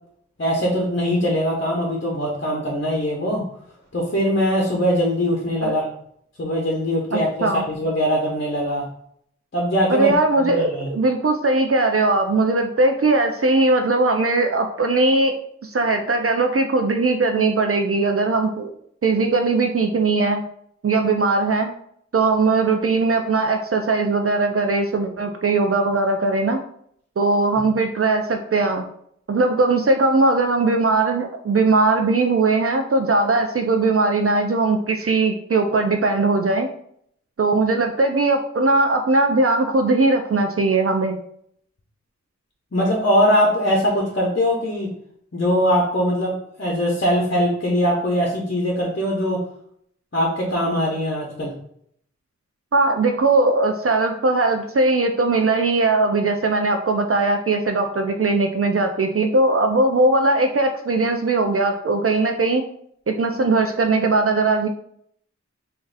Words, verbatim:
ऐसे तो नहीं चलेगा काम, अभी तो बहुत काम करना है ये वो। तो फिर मैं सुबह जल्दी उठने लगा, सुबह जल्दी उठ के अच्छा। एक्सरसाइज वगैरह करने लगा, तब जाके पर मैं यार मुझे कर बिल्कुल सही कह रहे हो आप। मुझे लगता है कि ऐसे ही मतलब हमें अपनी सहायता कह लो कि खुद ही करनी पड़ेगी। अगर हम फिजिकली भी ठीक नहीं है या बीमार हैं तो हम रूटीन में अपना एक्सरसाइज वगैरह करें, सुबह उठ के योगा वगैरह करें ना, तो हम फिट रह सकते हैं। मतलब कम से कम अगर हम बीमार बीमार भी हुए हैं तो ज्यादा ऐसी कोई बीमारी ना है जो हम किसी के ऊपर डिपेंड हो जाए। तो मुझे लगता है कि अपना अपना ध्यान खुद ही रखना चाहिए हमें। मतलब और आप ऐसा कुछ करते हो कि जो आपको मतलब एज अ सेल्फ हेल्प के लिए आप कोई ऐसी चीजें करते हो जो आपके काम आ रही हैं आजकल? हाँ देखो, सेल्फ हेल्प से ये तो मिला ही है। अभी जैसे मैंने आपको बताया कि ऐसे डॉक्टर की क्लिनिक में जाती थी, तो अब वो वाला एक एक्सपीरियंस भी हो गया। तो कहीं ना कहीं इतना संघर्ष करने के बाद अगर आज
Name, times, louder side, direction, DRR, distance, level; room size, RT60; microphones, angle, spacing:
voice 1, 0.4-3.5 3.9-5.8 6.4-8.9 9.5-10.9 42.7-44.9 45.3-49.4 50.1-51.5, equal, 45° left, -3 dB, 0.9 m, -21 dB
voice 2, 7.1-7.6 9.9-15.4 15.6-18.7 19.0-20.4 20.8-21.7 22.1-26.6 27.2-28.8 29.3-36.7 37.4-41.2 52.7-62.6 63.1-64.7, right 3 dB, 50° right, 5 dB, 0.4 m, -19 dB
3.1 x 2.6 x 3.9 m, 0.68 s
wide cardioid pair, 55°, 29 cm